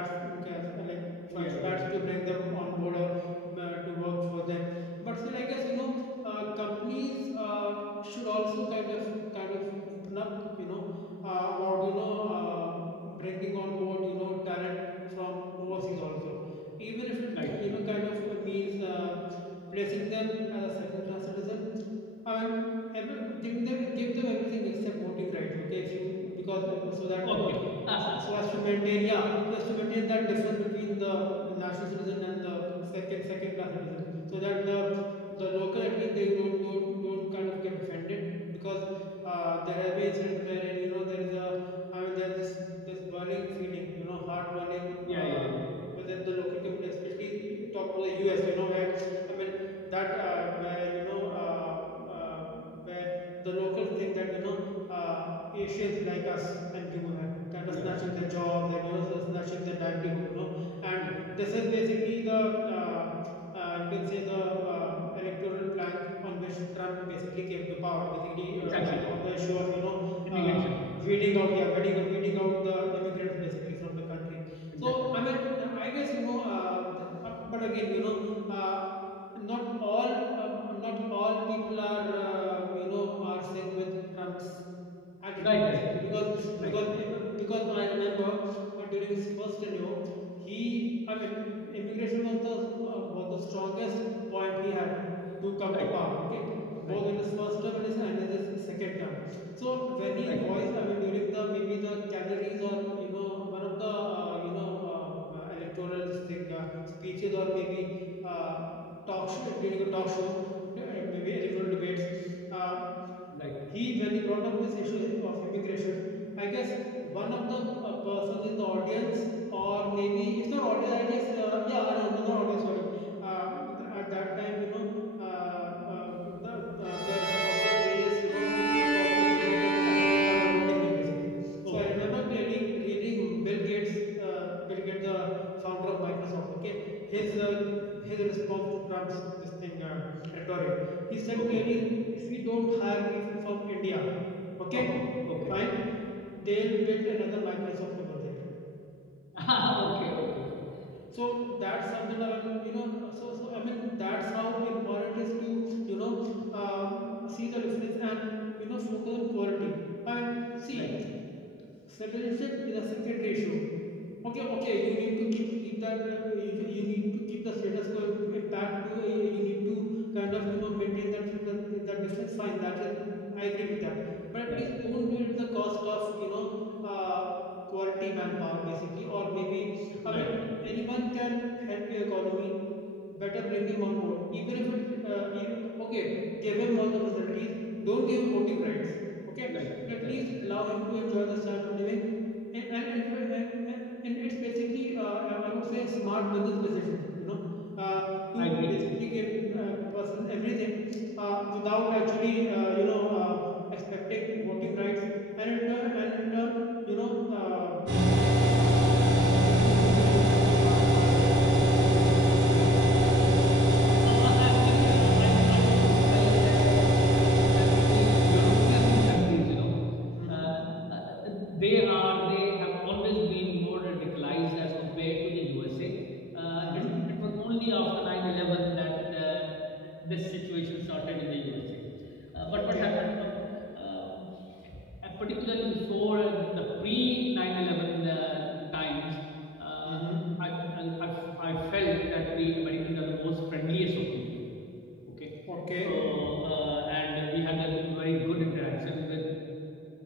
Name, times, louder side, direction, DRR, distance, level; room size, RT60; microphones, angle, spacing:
voice 1, 0.0-3.1 3.4-4.7 5.0-5.9 6.2-10.3 10.6-10.9 11.2-14.8 15.2-16.4 16.8-19.2 19.7-21.6 22.2-27.5 28.1-34.0 34.3-34.9 35.3-38.2 38.5-38.8 39.2-41.6 41.9-45.6 45.8-49.5 49.8-53.1 53.4-54.6 54.9-63.1 63.5-70.6 70.9-74.4 74.8-78.2 78.5-78.8 79.3-84.5 85.2-88.4 88.8-90.0 90.5-94.0 94.3-95.0 95.4-96.5 96.7-106.7 107.0-107.9 108.2-108.6 109.1-110.4 110.7-112.8 113.7-116.0 116.4-116.7 117.0-119.2 119.5-124.9 125.2-128.5 128.9-131.3 131.7-135.3 135.6-136.8 137.1-140.0 140.3-140.8 141.1-141.8 142.1-144.1 144.6-144.9 145.5-145.7 146.3-148.4 151.1-158.3 158.6-159.8 160.1-161.0 161.9-163.7 164.2-169.9 170.1-174.0 174.3-176.5 176.8-177.3 177.7-180.3 180.6-182.5 183.1-188.9 189.3-189.6 189.9-192.1 192.5-197.4 197.8-200.8 201.2-203.4 203.7-205.0 205.4-206.6 206.9-208.0 208.2-208.3 209.3-211.4 211.7-212.1 212.5-212.7 213.0-213.5 220.2-220.6 226.6-227.0 232.5-232.9 239.8-240.3 245.5-245.9, left 1 dB, 35° left, -3 dB, 4.1 m, -32 dB
voice 2, 1.3-1.9 17.3-17.5 27.2-27.5 27.9-28.2 45.0-45.6 57.7-57.9 61.0-61.1 68.6-69.0 70.3-70.8 74.7-74.9 85.4-85.8 86.6-86.7 95.7-95.8 96.8-97.0 100.2-100.4 113.3-113.5 131.6-131.9 137.1-137.2 144.7-144.8 145.3-145.5 149.3-150.4 150.8-150.9 160.7-160.9 174.5-174.6 180.1-180.3 189.5-189.7 190.0-190.1 198.4-198.7 211.9-212.0 212.5-212.7 213.2-213.3 213.7-219.7 220.3-220.6 220.9-225.9 226.3-226.8 227.2-229.5 230.0-231.8 232.3-234.2 234.6-234.8 235.0-238.4 238.7-239.2 239.6-240.0 240.4-244.4 245.2-245.3 245.8-249.2, left 1 dB, 75° left, -2 dB, 3.3 m, -31 dB
sound 1, 126.8-131.5, right 2 dB, 5° right, 6.0 m, -28 dB
sound 2, 207.9-219.1, equal, 60° right, 5.8 m, -22 dB
24.0 x 14.5 x 8.0 m, 2.7 s
head